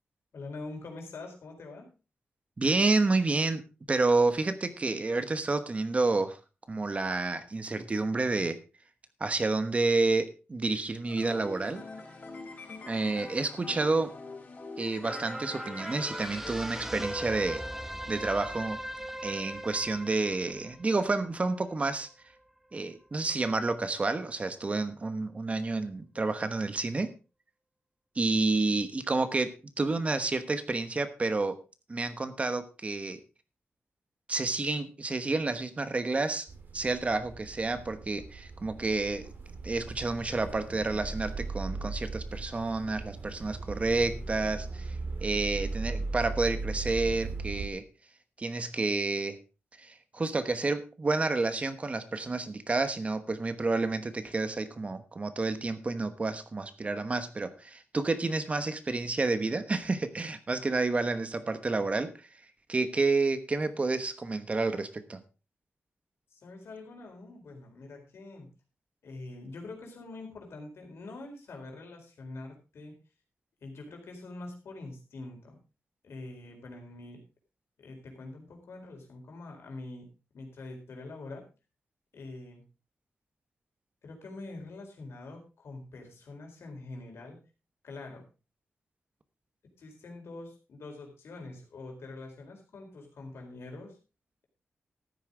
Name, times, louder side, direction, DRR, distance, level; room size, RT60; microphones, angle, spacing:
voice 1, 0.3-1.9 66.3-68.5 69.0-72.9 73.6-75.6 76.0-77.2 77.8-80.1 80.3-81.4 82.1-82.6 84.0-87.4 87.8-88.3 89.8-94.0, left 2 dB, 80° left, 2 dB, 4.2 m, -44 dB
voice 2, 2.6-3.6 3.9-6.4 6.7-8.6 9.2-11.8 12.9-14.1 14.8-17.6 18.1-18.8 19.2-22.1 22.7-27.1 28.1-31.6 31.9-33.2 34.3-36.5 36.7-39.3 39.6-47.8 48.4-49.4 49.8-62.3 62.7-65.2, right 3 dB, 30° right, 11 dB, 1.1 m, -29 dB
sound 1, 11.1-16.6, left 3 dB, 40° left, 4.1 m, -45 dB
sound 2, 15.0-21.7 22.1-22.2, right 1 dB, 10° right, 1.0 m, -39 dB
sound 3, 36.5-47.7, right 3 dB, 50° right, 2.1 m, -38 dB
13.5 x 9.5 x 3.8 m, 0.31 s
wide cardioid pair, 130°, 4 cm